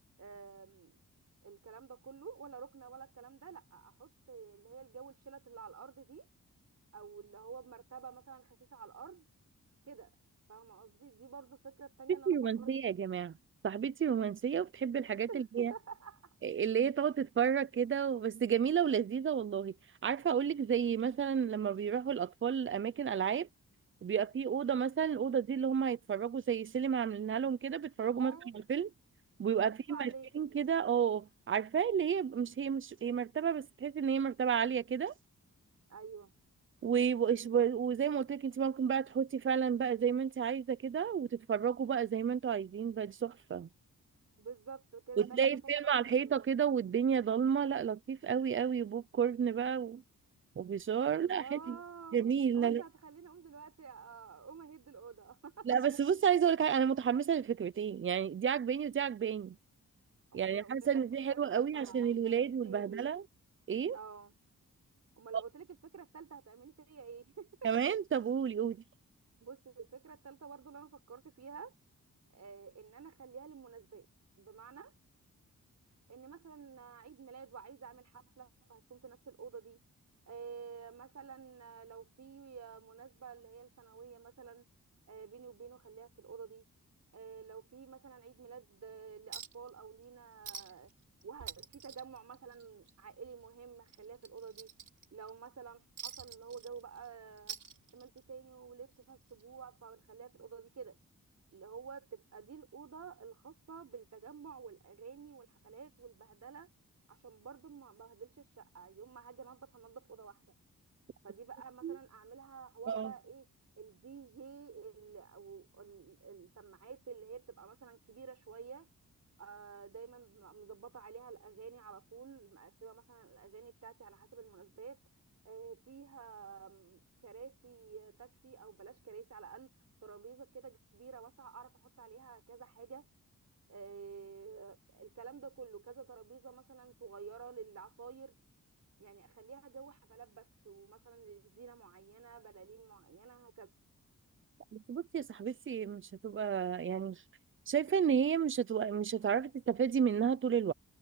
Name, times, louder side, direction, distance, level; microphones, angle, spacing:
voice 1, 0.2-1.0 1.4-6.3 6.9-9.3 9.9-10.1 10.5-12.9 15.3-16.3 28.2-28.5 29.9-30.5 35.9-36.3 44.4-45.6 46.2-46.4 51.1-55.7 60.3-60.9 61.3-63.1 63.9-64.4 65.2-67.8 69.4-71.7 72.3-74.1 74.4-74.9 76.1-79.8 80.3-84.7 85.1-86.7 87.1-90.9 91.2-94.7 95.1-97.6 97.9-101.0 101.5-106.7 107.1-110.5 111.2-113.5 113.8-118.9 119.4-125.0 125.4-129.7 130.0-133.1 133.7-138.3 139.0-143.7, right 6 dB, 55° right, 6.5 m, -50 dB
voice 2, 12.3-13.3 13.6-15.7 16.4-19.7 20.0-23.5 24.0-28.3 28.7-28.9 29.4-35.1 36.8-43.7 45.2-50.0 50.6-51.8 52.1-52.8 55.6-59.6 60.3-63.2 63.7-64.0 67.6-68.8 111.8-112.0 112.9-113.1 144.7-147.2 147.7-150.7, right 8 dB, 40° right, 0.6 m, -31 dB
Chink clink, 89.3-89.7 90.0-90.1 90.4-90.9 91.2-92.9 93.2-93.4 93.9-95.3 96.0-97.1 97.4-98.3 99.4-99.5, right 7 dB, 85° right, 7.4 m, -46 dB
wide cardioid pair, 150°, 32 cm